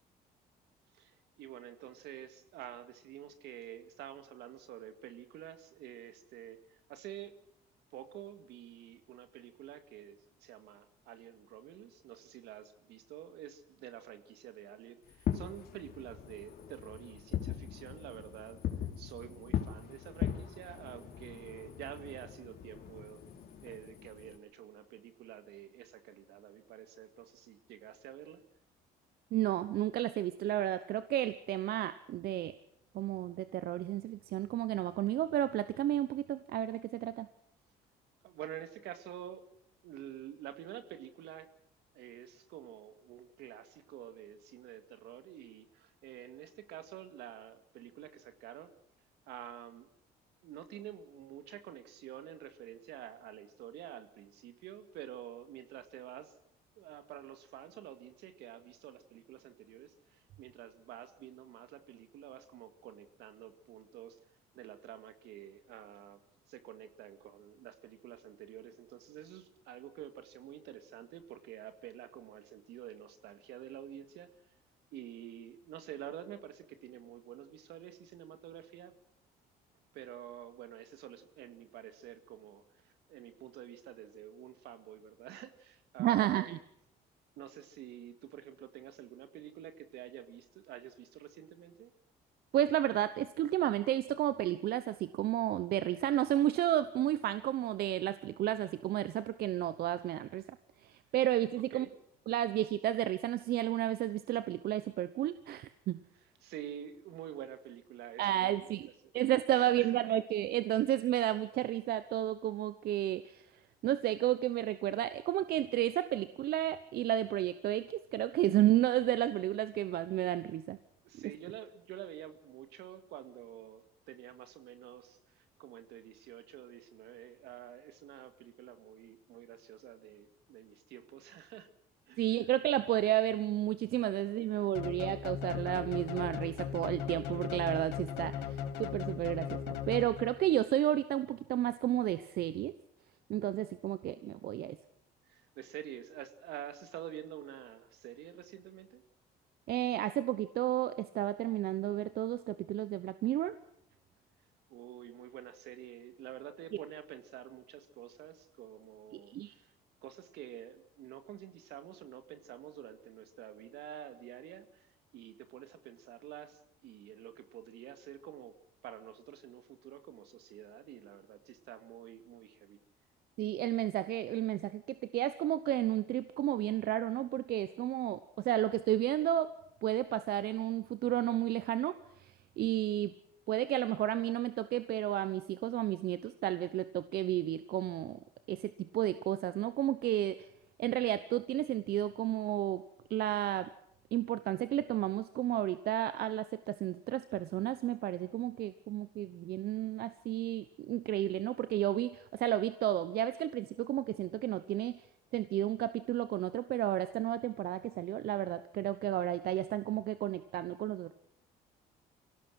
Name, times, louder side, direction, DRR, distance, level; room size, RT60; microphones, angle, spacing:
voice 1, 0.9-7.4 7.9-18.6 19.0-28.4 38.2-39.5 39.8-41.5 41.9-48.7 49.3-49.9 50.4-56.3 56.8-64.2 64.5-66.2 66.5-74.3 74.9-78.9 79.9-86.5 87.4-91.9 101.7-101.9 106.4-108.7 109.5-110.0 121.0-131.7 132.1-132.4 145.2-149.0 154.7-159.7 160.0-164.9 165.1-168.6 168.8-172.8, right 11 dB, 85° right, 10 dB, 2.2 m, -48 dB
Fireworks, 15.1-24.4, left 9 dB, 65° left, 3.1 m, -40 dB
voice 2, 29.3-32.5 32.9-37.3 86.0-86.6 92.5-100.4 100.8-101.9 102.3-106.0 108.2-108.9 109.1-113.5 113.8-120.8 132.2-142.7 143.3-144.8 149.7-153.5 159.1-159.5 173.4-174.8 175.1-179.5 179.8-183.1 183.5-188.2 188.5-190.5 190.8-192.8 193.1-193.7 194.1-205.0 205.3-211.1, right 13 dB, 65° right, 13 dB, 0.9 m, -32 dB
sound 1, 134.7-140.5, left 9 dB, 90° left, 2.4 m, -38 dB
25.0 x 17.0 x 6.4 m, 0.73 s
cardioid pair, 110°, 17 cm